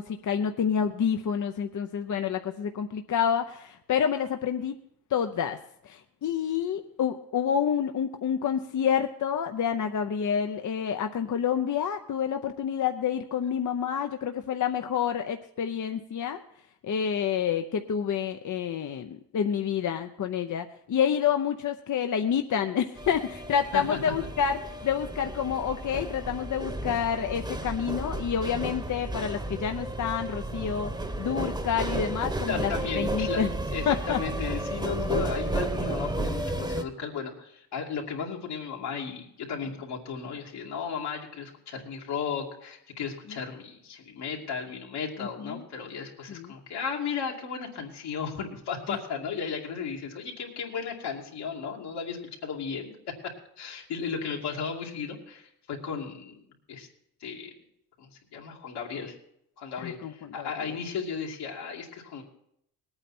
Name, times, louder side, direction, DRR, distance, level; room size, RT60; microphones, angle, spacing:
voice 1, 0.0-4.8 5.1-5.6 5.8-16.4 16.8-30.9 31.2-33.5 33.9-34.2 35.1-35.2 45.4-45.6 46.3-46.5 48.9-49.0 59.8-60.5, left 8 dB, 50° left, 6 dB, 0.8 m, -28 dB
sound 1, 23.0-36.8, right 1 dB, 10° right, 1.1 m, -33 dB
voice 2, 32.5-56.4 56.7-56.9 57.2-57.5 58.0-59.2 59.6-62.2, left 6 dB, 75° left, -1 dB, 2.8 m, -35 dB
20.0 x 8.9 x 4.3 m, 0.73 s
cardioid pair, 80°, 40 cm